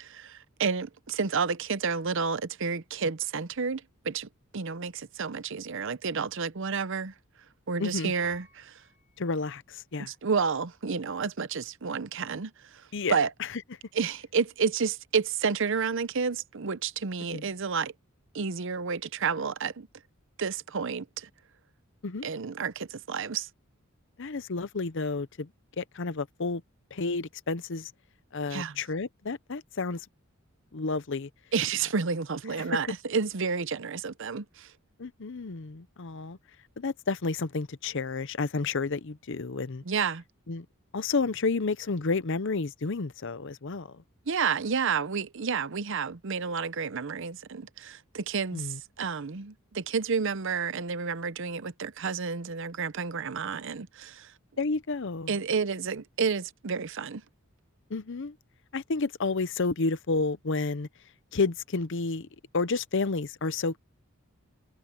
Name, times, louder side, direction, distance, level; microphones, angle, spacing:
voice 1, 0.0-7.1 7.7-8.8 10.2-12.8 13.1-13.3 13.9-17.9 18.3-19.9 20.4-21.3 22.2-23.5 28.5-28.8 31.5-34.7 39.9-40.2 44.3-54.3 55.3-57.2, right 5 dB, 60° right, 0.7 m, -30 dB
voice 2, 7.8-8.1 9.2-10.1 12.9-13.6 17.3-17.4 22.0-22.3 24.2-25.5 25.8-26.6 26.9-27.9 28.3-30.1 30.7-31.3 32.6-32.7 35.0-36.4 36.8-39.8 40.5-40.7 40.9-44.0 48.5-48.8 54.6-55.3 57.9-58.4 58.7-60.9 61.3-62.3 62.5-63.8, left 3 dB, 60° left, 0.8 m, -31 dB
Piano, 8.2-11.0 11.6-12.3, left 2 dB, 40° left, 5.7 m, -60 dB
head